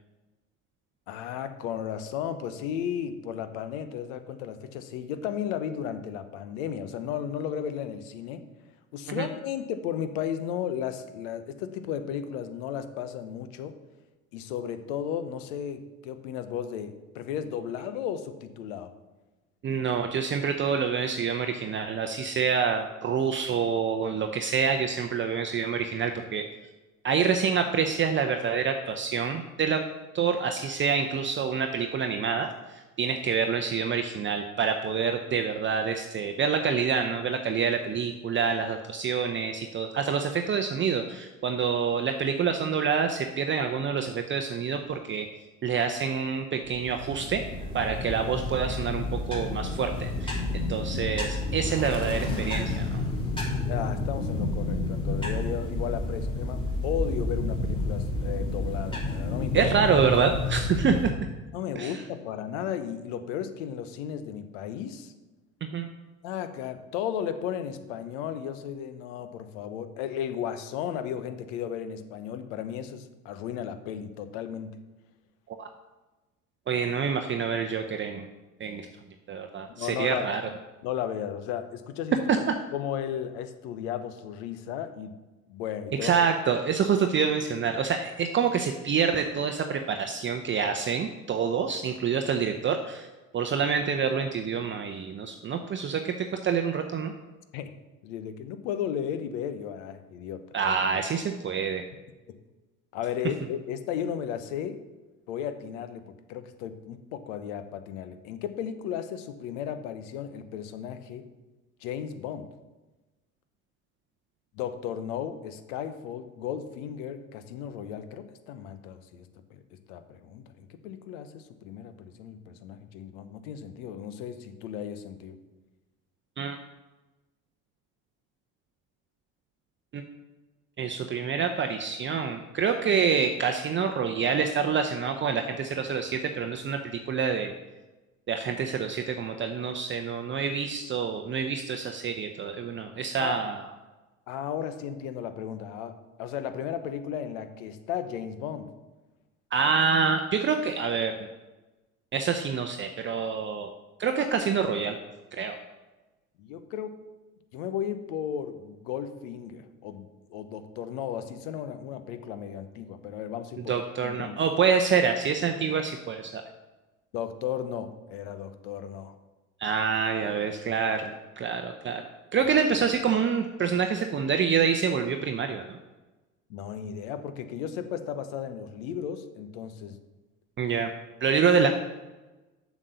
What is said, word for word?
Ah, con razón, pues sí, por la pandemia, te das cuenta de las fechas, sí. Yo también la vi durante la pandemia, o sea, no, no logré verla en el cine. Ujú. Usualmente por mi país no, las, las, este tipo de películas no las pasan mucho y sobre todo, no sé, ¿qué opinas vos de, prefieres doblado o subtitulado? No, yo siempre todo lo veo en su idioma original, así sea ruso o lo que sea, yo siempre lo veo en su idioma original porque ahí recién aprecias la verdadera actuación del actor, así sea incluso una película animada, tienes que verlo en su idioma original para poder de verdad este, ver la calidad, ¿no? Ver la calidad de la película, las actuaciones y todo, hasta los efectos de sonido. Cuando las películas son dobladas se pierden algunos de los efectos de sonido porque le hacen un pequeño ajuste para que la voz pueda sonar un poco más fuerte. Entonces, esa es la verdadera experiencia, ¿no? Ah, estamos en lo correcto. Entonces, yo, yo igual aprecio, hermano, odio ver una película eh, doblada. No me Es interesa. raro, ¿verdad? No me gusta para nada. Y lo peor es que en los cines de mi país, Ujú. ah, acá todo le ponen en español y yo soy de, no, por favor. El, el Guasón, ha habido gente que ha ido a ver en español y para mí eso es, arruina la peli totalmente. Oye, no me imagino ver el Joker en, en español, de verdad. No, no Sería la, raro. no la veas. O sea, escuchas historias como él ha estudiado su risa y bueno, y todo. Exacto, eso justo te iba a mencionar. O sea, es como que se pierde toda esa preparación que hacen todos, incluido hasta el director, por solamente verlo en tu idioma. Y no, no pues, o sea, ¿qué te cuesta leer un rato, no? De que no puedo leer y ver, yo, ah, idiota. Ah, sí se puede. A ver, e- e- esta yo no me la sé, voy a atinarle porque creo que estoy un poco a día para atinarle. ¿En qué película hace su primera aparición el personaje James Bond? Doctor No, Skyfall, Goldfinger, Casino Royale. Creo que está mal traducida esta, pe- esta pregunta. ¿En qué película hace su primera aparición el personaje James Bond? No tiene sentido, no sé si tú le hayas sentido. Mm, mm. En su primera aparición, creo que Casino Royale está relacionado con el Agente cero cero siete, pero no es una película de, de Agente cero siete como tal. No sé, no, no he visto, no he visto esa serie todavía. Bueno, Ah, esa. ahora sí entiendo la pregunta. Ah, o sea, la primera película en la que está James Bond. Ah, yo creo que, a ver, esa sí no sé, pero creo que es Casino Royale, creo. Yo creo, yo me voy a ir por Goldfinger o, o Doctor No, así suena una, una película medio antigua, pero a ver, vamos a ir por Doctor No. Oh, puede ser, así es antigua, sí puede ser. Doctor No, era Doctor No. Ah, ya ves, claro, claro, claro. Creo que él empezó así como un personaje secundario y ya de ahí se volvió primario, ¿no? No, ni idea, porque que yo sepa está basada en los libros, entonces, Ya. Los libros de la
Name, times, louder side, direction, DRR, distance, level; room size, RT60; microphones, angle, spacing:
voice 1, 1.1-8.5 8.9-13.7 14.3-18.9 53.7-59.7 61.5-65.1 66.2-74.7 79.7-80.3 80.8-82.1 82.7-85.1 85.5-86.3 97.5-97.8 98.0-100.7 102.3-102.4 102.9-104.8 105.3-111.2 111.8-112.5 114.5-125.4 143.2-143.4 144.3-148.7 156.4-157.0 157.5-163.7 164.0-164.4 167.1-169.2 176.5-180.0, left 9 dB, 65° left, 11 dB, 1.0 m, -35 dB
voice 2, 19.6-26.5 27.0-29.8 30.1-45.3 45.6-47.4 47.7-50.4 50.7-53.0 59.5-61.1 61.8-62.0 65.7-65.9 75.6-75.7 76.7-78.3 78.6-78.9 79.3-80.4 82.3-82.4 86.0-93.1 93.3-97.1 100.5-101.9 126.4-126.6 129.9-130.0 130.8-137.5 138.3-143.6 149.5-151.3 152.1-153.7 154.0-155.0 155.3-155.6 163.7-166.4 169.6-172.0 172.3-175.8 180.6-180.9 181.2-181.7, right 6 dB, 30° right, 6 dB, 0.7 m, -27 dB
sound 1, 46.6-61.1, left 2 dB, 10° left, 3.4 m, -30 dB
7.2 x 6.2 x 6.8 m, 1.1 s
hypercardioid pair, 70°, 41 cm